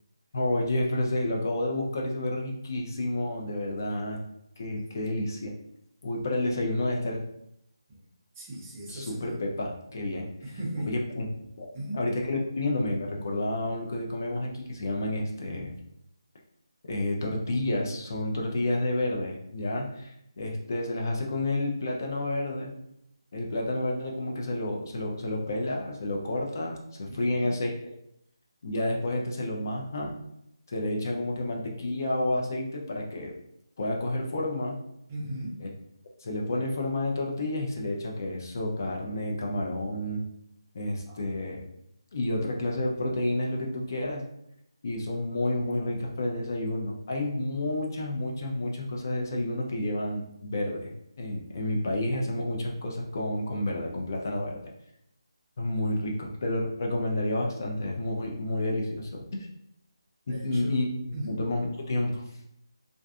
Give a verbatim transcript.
Oye, pero sí, lo acabo de buscar y se ve riquísimo, de verdad, qué, qué delicia. Uy, para el desayuno de estar Sí, sí, eso es. súper pepa, qué bien. Oye, un- ahorita que riéndome, me recordaba algo que comemos aquí que se llaman este, eh, tortillas, son tortillas de verde, ¿ya? Este, se las hace con el plátano verde. El plátano verde como que se lo, se lo, se lo pela, se lo corta, se fríe en aceite. Ya después este se lo maja, se le echa como que mantequilla o aceite para que pueda coger forma. Ujú. eh, Se le pone en forma de tortillas y se le echa queso, carne, camarón, este, y otra clase de proteínas, lo que tú quieras. Y son muy, muy ricas para el desayuno. Hay muchas, muchas, muchas cosas de desayuno que llevan verde. En, en mi país hacemos muchas cosas con, con verde, con plátano verde. Es muy rico, te lo recomendaría bastante, es muy, muy delicioso. De Y, hecho, y ujú. me toma mucho tiempo.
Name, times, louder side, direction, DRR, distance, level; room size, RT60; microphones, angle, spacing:
voice 1, 0.3-4.2 4.6-5.5 6.0-7.2 8.9-10.3 10.9-11.3 11.6-11.7 11.9-15.7 16.8-20.1 20.4-22.7 23.3-27.7 28.6-30.1 30.7-33.3 33.8-34.7 35.6-35.7 36.2-40.2 40.7-41.6 42.1-44.2 44.8-50.9 51.2-54.7 55.6-59.2 60.3-60.9 61.3-62.2, left 1 dB, 40° left, 0 dB, 0.4 m, -30 dB
voice 2, 8.3-9.4 10.4-10.9 11.7-12.0 27.1-27.5 35.1-35.6 41.1-41.2 60.3-60.7 61.1-61.4, right 1 dB, 15° right, -6 dB, 0.5 m, -37 dB
2.5 x 2.3 x 2.3 m, 0.79 s
figure-of-eight pair, 170°, 3 cm